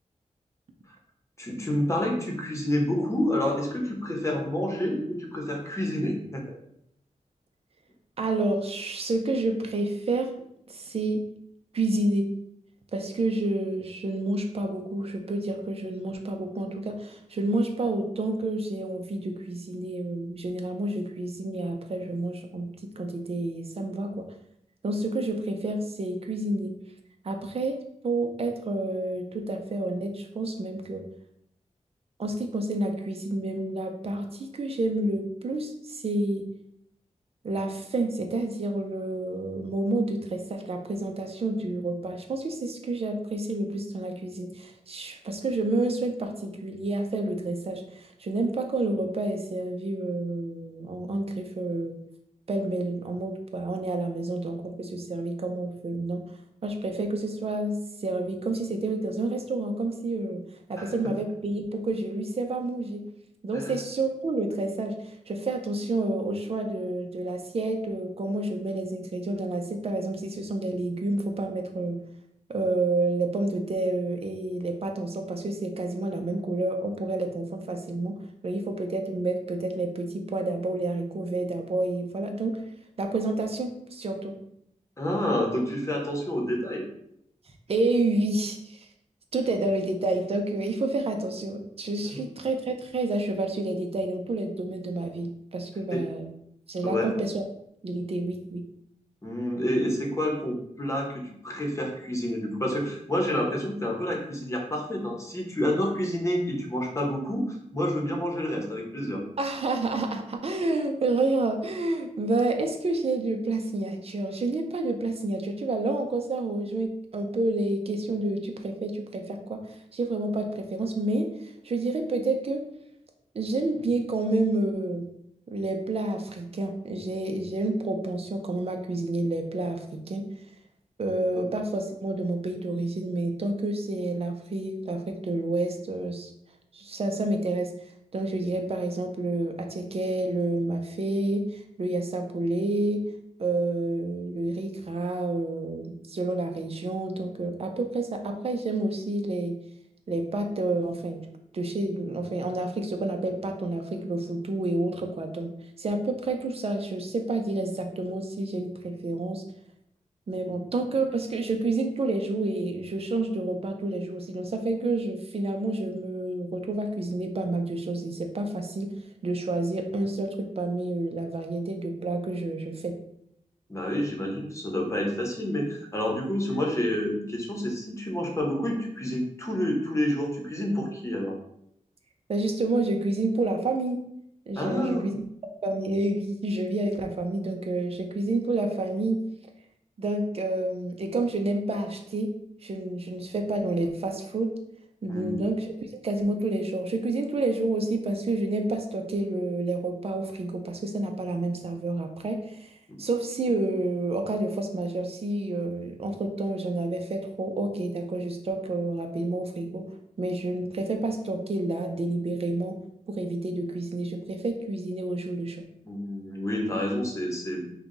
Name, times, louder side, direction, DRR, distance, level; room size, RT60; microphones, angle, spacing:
voice 1, 1.4-6.6 60.8-61.1 63.5-63.7 85.0-86.8 92.1-92.2 95.9-96.0 96.8-97.1 99.2-109.2 131.3-131.4 160.3-160.5 173.7-181.4 184.6-185.2 195.1-195.4 202.9-203.0 215.8-217.7, left 1 dB, 25° left, 0 dB, 1.0 m, -29 dB
voice 2, 8.2-10.3 10.7-11.2 11.7-12.3 12.9-24.3 24.8-26.7 27.2-31.0 32.2-36.5 37.4-51.9 52.5-56.2 56.6-60.4 60.7-63.0 63.4-72.0 72.5-78.2 78.4-82.6 83.0-84.4 87.7-88.9 89.3-96.3 96.7-97.4 97.8-98.7 109.4-122.7 123.3-125.1 125.5-130.3 131.0-136.3 136.7-137.7 138.1-143.1 143.4-149.6 150.1-151.3 151.5-155.5 155.8-159.4 160.3-168.9 169.2-172.9 182.3-184.0 184.5-185.2 185.6-189.3 190.0-192.4 192.6-194.6 195.0-202.7 203.0-209.9 210.2-212.8 213.1-215.6, right 2 dB, 50° right, 4 dB, 0.7 m, -29 dB
5.6 x 2.4 x 3.9 m, 0.74 s
wide cardioid pair, 140°, 13 cm